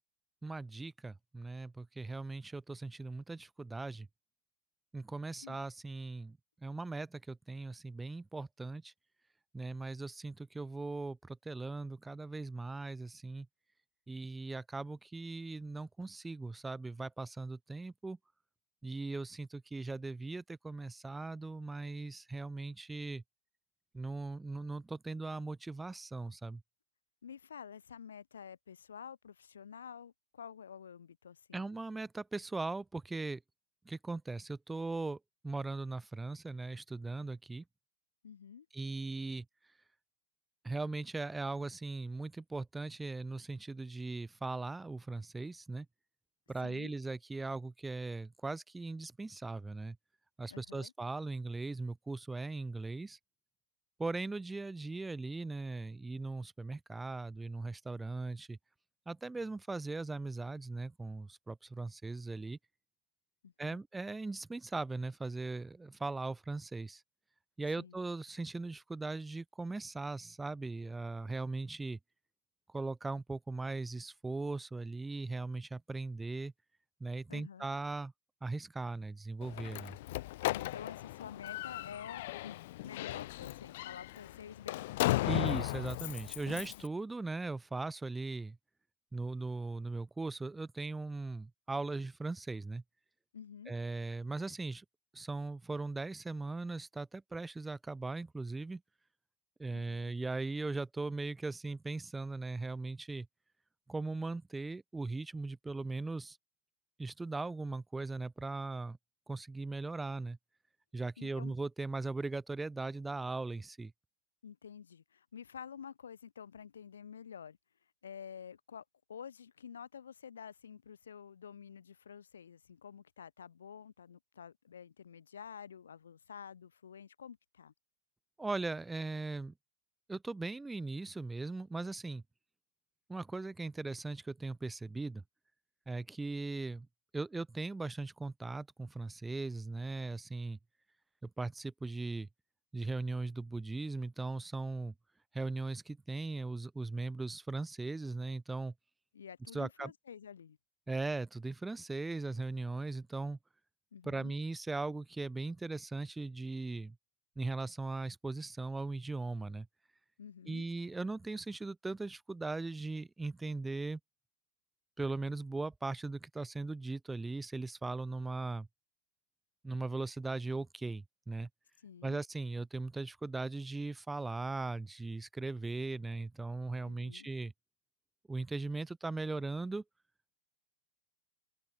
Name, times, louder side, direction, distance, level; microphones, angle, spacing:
voice 1, 0.4-4.1 4.9-8.9 9.5-13.5 14.1-18.2 18.8-23.2 23.9-26.6 31.5-33.4 33.9-35.2 35.4-37.6 38.7-39.5 40.6-45.9 46.5-50.0 50.4-53.2 54.0-58.6 59.1-62.6 63.6-67.0 67.6-72.0 72.7-76.5 77.0-78.1 78.4-80.0 85.3-88.6 89.1-92.8 93.7-94.8 95.1-98.8 99.6-103.3 103.9-106.4 107.0-109.0 109.3-110.4 110.9-113.9 128.4-129.5 130.1-132.2 133.1-135.2 135.9-136.9 137.1-140.6 141.2-142.3 142.7-144.9 145.3-148.7 149.5-149.9 150.9-153.4 154.0-157.0 157.4-159.7 160.5-164.0 165.0-168.7 169.6-171.5 172.0-177.5 178.3-179.8, right 3 dB, 10° right, 2.3 m, -39 dB
voice 2, 27.2-31.6 38.2-38.7 46.6-46.9 50.5-50.9 63.4-63.8 67.8-67.9 77.3-77.7 80.5-84.9 93.3-93.8 99.7-100.1 111.2-111.5 114.4-117.6 118.0-118.8 119.1-127.7 149.1-150.6 153.9-154.3 160.2-160.6 171.8-172.2 176.8-177.3, left 7 dB, 70° left, 6.0 m, -49 dB
Slam, 79.4-86.9, left 18 dB, 50° left, 4.1 m, -36 dB
figure-of-eight pair, 90°, 0 cm